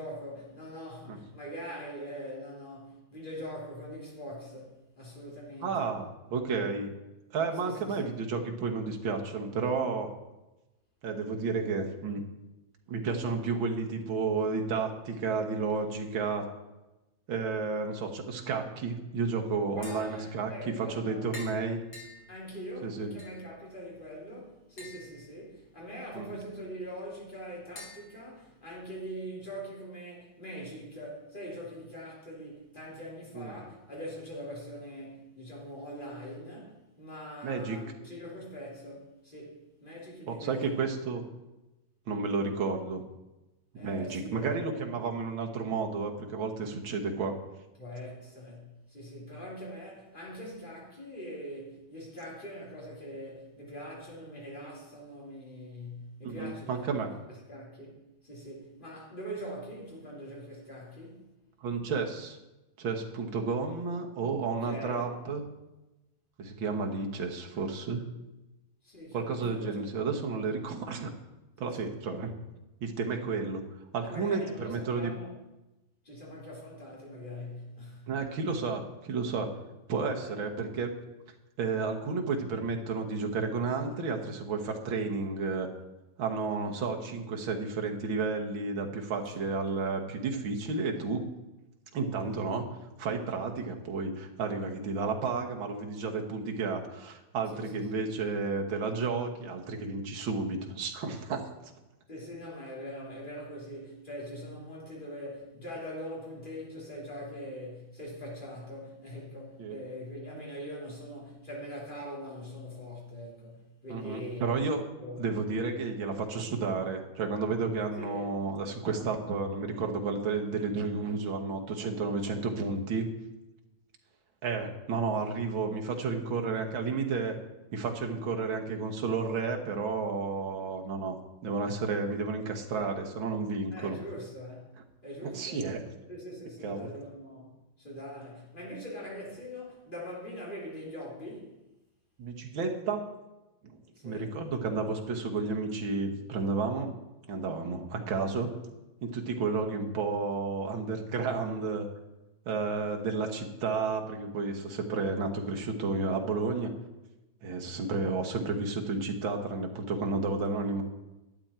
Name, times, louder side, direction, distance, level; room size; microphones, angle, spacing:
voice 1, 0.0-5.9 7.6-8.3 19.7-21.2 22.3-41.0 43.7-44.9 47.8-57.1 57.5-61.3 64.5-65.1 68.8-69.9 71.6-72.0 74.0-75.4 76.0-78.1 80.2-80.4 89.3-89.6 97.5-98.1 102.1-114.7 115.0-115.2 115.5-116.0 118.0-118.3 118.8-119.1 133.7-135.7 136.1-141.6 144.0-144.5, equal, 25° left, 3.3 m, -43 dB
voice 2, 5.6-6.1 6.3-6.9 7.3-10.1 11.0-12.2 12.9-16.5 17.3-20.5 20.8-21.8 22.8-23.1 26.1-26.3 33.3-33.6 37.4-37.8 40.3-41.2 42.1-43.0 43.8-47.4 56.2-57.1 61.6-62.4 62.8-65.4 66.4-68.0 69.1-71.1 71.6-72.3 72.8-73.6 73.9-75.1 78.1-79.5 79.9-80.9 81.6-85.7 86.2-91.2 91.9-92.6 93.0-101.7 109.6-109.8 113.9-114.8 115.2-123.1 124.4-127.4 127.7-131.2 131.4-134.0 135.2-135.9 136.6-136.9 142.2-143.1 143.6-143.8 144.0-146.9 147.3-148.5 149.0-151.9 152.5-156.7 157.4-160.8, right 4 dB, 75° right, 2.1 m, -32 dB
Tap, 19.7-29.1, left 2 dB, 50° left, 3.5 m, -52 dB
12.0 x 8.8 x 4.3 m
omnidirectional pair, 2.2 m